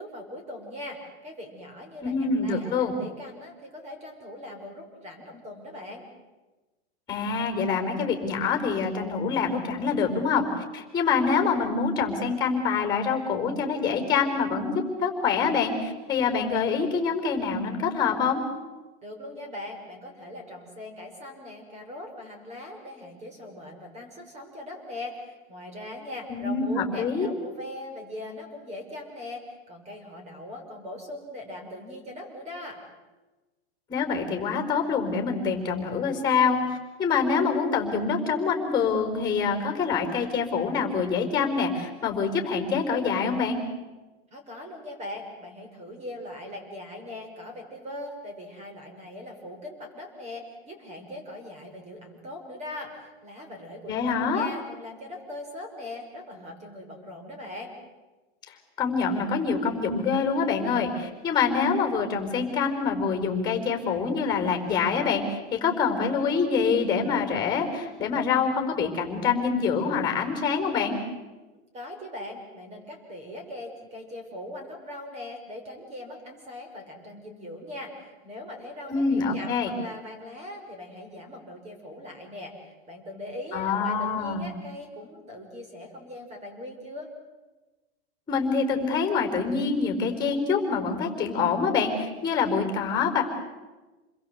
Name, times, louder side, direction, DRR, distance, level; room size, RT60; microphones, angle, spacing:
voice 1, 0.0-6.1 19.0-32.8 44.3-57.7 71.7-87.1, left 1 dB, 20° right, 4 dB, 5.8 m, -40 dB
voice 2, 2.0-2.9 7.1-10.4 10.7-18.4 26.3-27.3 33.9-43.6 53.9-54.5 58.8-71.0 78.9-79.7 83.5-84.6 88.3-93.2, left 5 dB, 15° left, 4 dB, 4.6 m, -25 dB
28.5 x 22.0 x 8.0 m, 1.2 s
supercardioid pair, 160°, 33 cm